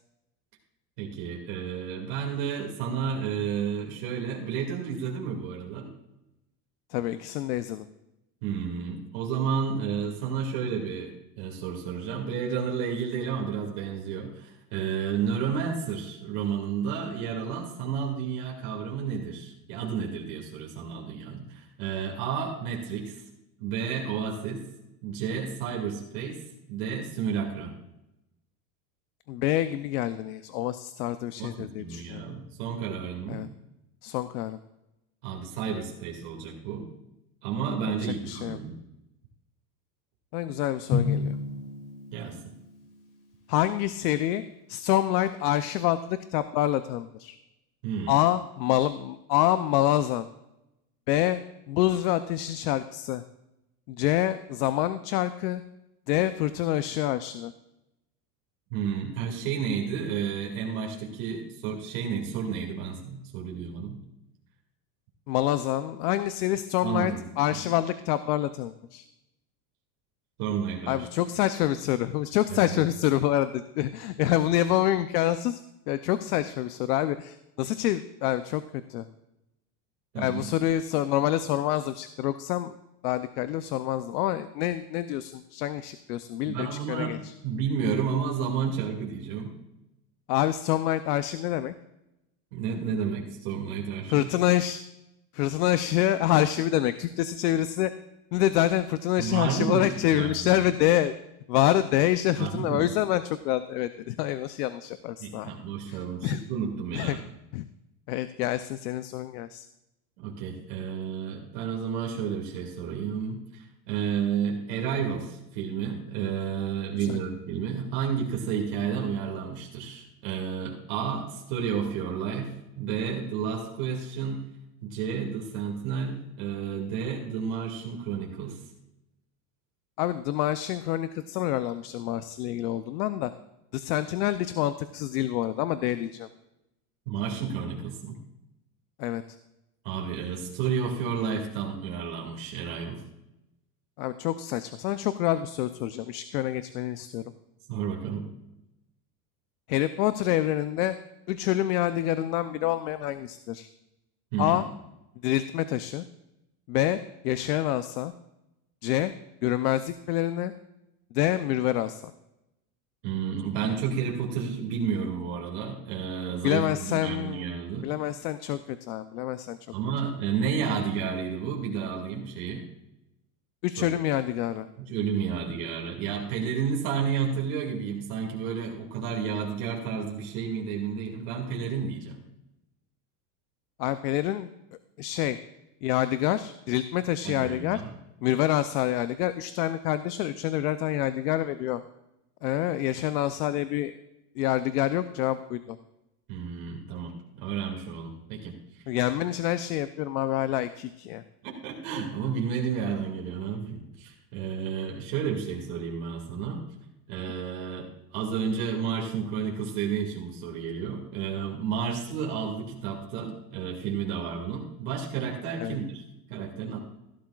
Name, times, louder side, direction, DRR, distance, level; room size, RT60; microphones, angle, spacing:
voice 1, 1.0-5.9 8.4-23.2 23.6-24.6 25.0-26.4 26.7-27.7 31.4-33.4 35.2-36.9 37.4-38.8 42.1-42.5 47.8-48.2 58.7-64.0 66.8-67.2 67.5-67.6 70.4-71.1 72.5-72.8 80.1-80.5 86.4-89.5 92.5-94.3 99.2-99.9 100.1-100.6 102.4-102.8 105.2-107.3 110.2-124.4 124.8-128.6 137.1-138.2 139.8-143.0 147.7-148.3 154.3-154.6 163.0-167.9 169.7-172.6 173.8-173.9 174.8-182.2 187.2-187.9 196.3-198.5 201.4-206.6 207.1-216.0 216.3-216.8, right 7 dB, 65° right, 0 dB, 2.4 m, -31 dB
voice 2, 6.9-7.9 29.3-32.2 33.3-33.5 34.0-34.6 37.8-38.6 40.3-41.4 43.5-44.4 44.7-47.4 48.1-50.3 51.1-51.4 51.7-53.2 53.9-55.6 56.1-57.5 65.3-69.0 70.9-75.6 75.9-78.6 78.9-79.0 80.2-82.7 83.0-87.3 90.3-91.7 94.1-94.8 95.3-97.9 98.3-101.1 101.5-105.5 105.9-106.4 106.9-107.2 107.5-107.6 108.1-109.7 117.0-117.2 130.0-133.3 133.7-136.3 139.0-139.2 144.0-147.2 149.7-151.0 151.3-153.7 154.4-154.6 155.2-156.0 156.7-157.0 157.2-158.1 158.8-159.1 159.4-160.5 161.1-162.1 166.4-167.4 167.8-169.6 173.6-174.7 183.8-184.5 185.0-185.4 185.8-187.8 188.2-191.8 192.4-193.9 194.4-195.8 198.9-201.2 215.6-215.8, left 14 dB, 75° left, 12 dB, 0.7 m, -27 dB
Drum, 40.9-43.1, left 5 dB, 40° left, 2.5 m, -30 dB
16.5 x 11.5 x 2.4 m, 0.90 s
supercardioid pair, 140°, 47 cm